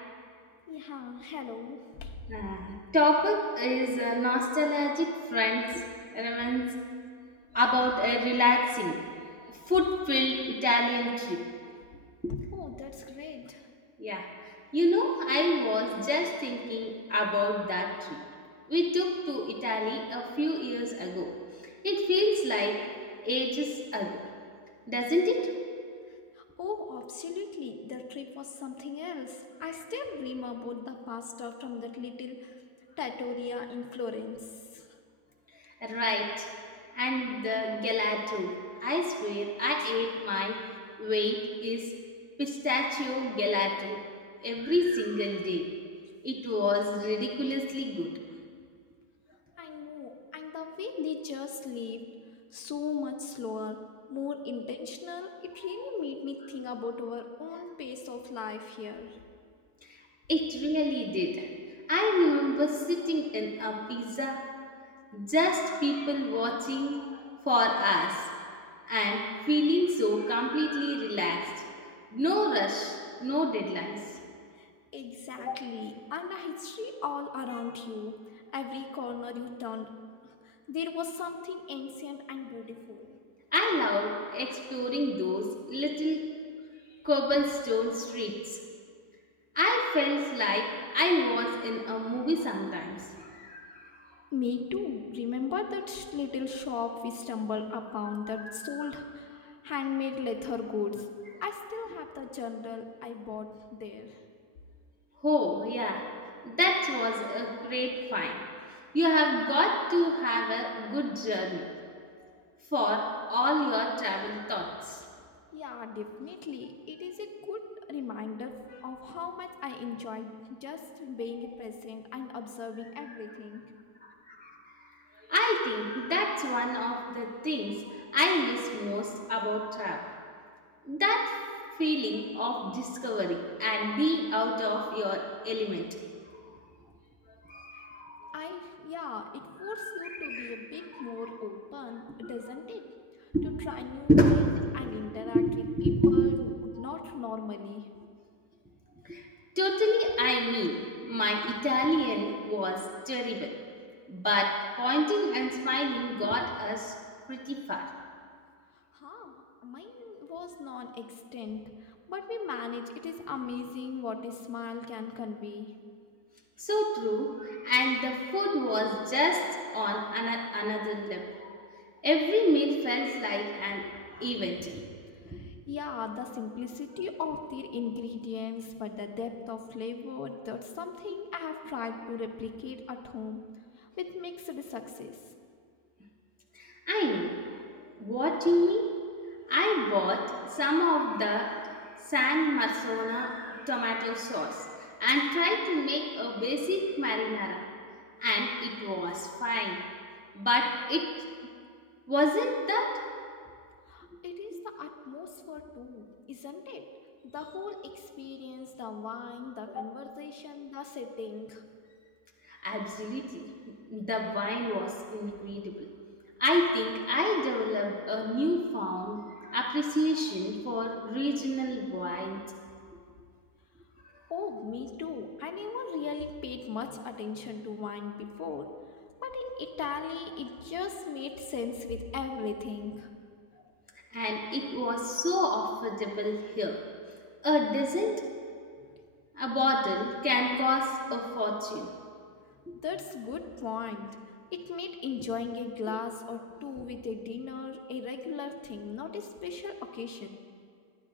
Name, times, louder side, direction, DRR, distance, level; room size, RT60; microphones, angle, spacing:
voice 1, 0.7-2.2 12.5-13.7 26.4-32.6 33.0-34.4 34.7-34.9 49.6-52.0 52.5-53.8 54.1-59.2 74.6-79.9 80.2-83.1 94.3-101.1 101.4-104.2 115.5-117.6 117.9-123.7 138.3-142.8 143.2-143.3 143.7-144.4 144.7-145.7 146.1-147.8 158.9-165.7 175.3-183.4 183.8-185.2 203.9-206.8 207.3-211.6 224.3-228.7 229.2-233.1 242.8-244.1 244.5-250.3, left 6 dB, 85° left, 5 dB, 1.3 m, -37 dB
voice 2, 2.3-5.8 6.1-6.7 7.5-9.0 9.6-11.4 12.2-12.3 14.0-18.2 18.7-21.3 21.8-22.7 23.2-24.2 24.9-25.4 35.8-36.5 36.9-38.5 38.8-40.6 41.0-41.8 42.4-44.0 44.4-45.6 46.2-48.1 60.3-61.5 61.9-64.4 65.1-67.2 67.5-68.6 68.9-71.5 72.1-74.0 75.5-75.6 83.5-86.2 87.0-88.6 89.5-93.9 98.3-98.9 105.2-106.0 106.4-108.4 108.9-111.6 112.7-115.0 123.1-123.2 124.0-124.5 125.3-130.1 130.8-131.3 131.8-135.8 137.5-138.3 139.6-140.6 140.9-141.3 142.2-142.3 143.3-143.5 144.1-144.4 145.2-146.3 149.1-149.3 149.6-153.5 154.1-156.9 157.3-157.8 166.6-171.5 172.0-174.9 186.5-187.3 188.0-188.9 189.5-191.8 192.1-197.6 198.2-199.8 200.3-201.0 202.1-203.1 204.5-204.6 209.7-209.8 212.5-213.4 213.9-215.9 216.4-222.4 234.1-236.8 237.4-238.1 239.4-241.9 242.7-242.8, left 1 dB, 10° right, -1 dB, 0.7 m, -28 dB
21.0 x 10.5 x 2.5 m, 2.1 s
omnidirectional pair, 1.6 m